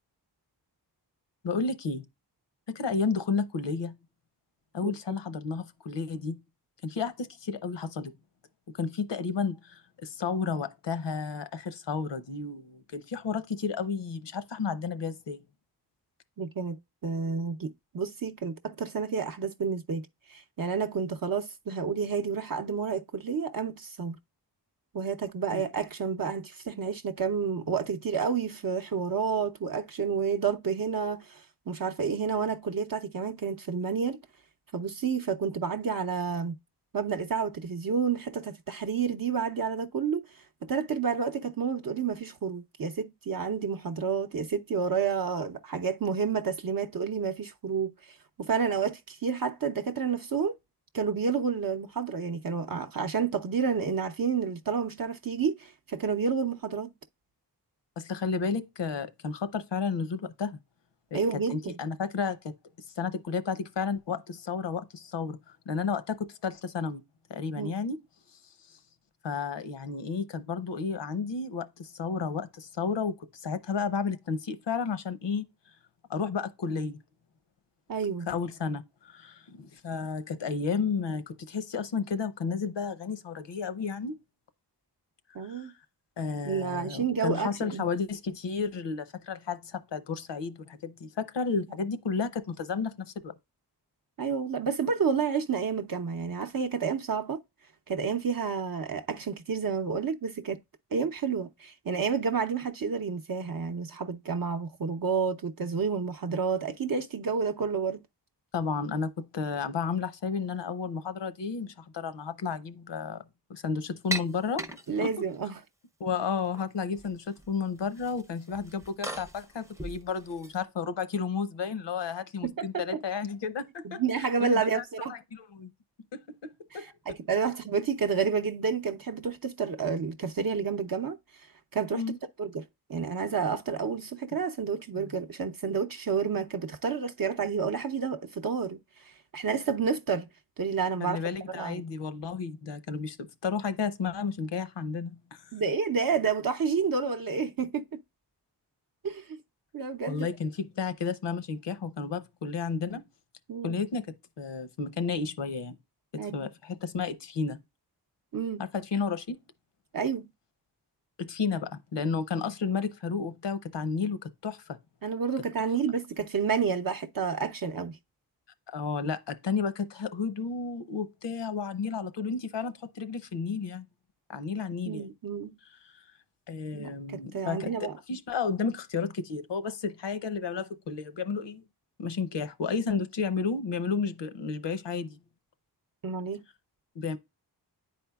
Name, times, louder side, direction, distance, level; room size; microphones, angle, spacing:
voice 1, 1.4-2.1 2.7-4.0 4.7-6.4 6.8-8.1 8.7-15.4 25.5-25.6 58.0-60.6 61.1-61.2 61.5-62.5 63.0-65.4 65.7-67.0 67.3-68.0 69.2-75.4 76.1-77.0 78.3-84.2 85.5-85.7 86.2-93.3 108.5-113.2 113.5-114.6 115.0-115.1 116.0-124.0 124.4-124.8 125.1-125.7 126.1-127.2 131.9-132.2 134.3-134.4 134.9-135.1 141.0-143.2 143.4-145.4 150.1-153.0 153.6-155.8 156.1-157.6 158.6-159.4 161.2-164.8 168.7-173.9 174.3-175.1 176.5-181.6 182.0-185.2 187.0-187.2, left 5 dB, 85° left, 0.7 m, -32 dB
voice 2, 16.4-16.8 17.0-24.2 24.9-34.2 34.7-36.5 36.9-40.2 40.7-50.6 50.9-56.9 61.1-61.8 67.6-67.7 77.9-78.3 85.3-85.7 86.4-87.8 94.2-97.4 97.9-100.6 100.9-108.0 114.9-115.5 122.4-123.0 123.8-125.1 126.7-131.2 131.7-132.0 132.4-132.6 132.9-140.3 140.6-141.2 141.5-141.8 145.5-147.9 149.0-149.4 149.7-150.3 153.5-153.8 156.2-156.5 158.3-158.7 159.9-160.2 165.0-168.0 174.9-175.5 176.7-177.9 186.0-186.4, right 6 dB, 55° right, 0.6 m, -30 dB
sound 1, 114.1-115.4 116.1-116.7 116.9-117.5 117.8-120.5, right 2 dB, 5° right, 0.5 m, -39 dB
10.0 x 4.3 x 2.2 m
wide cardioid pair, 85°, 42 cm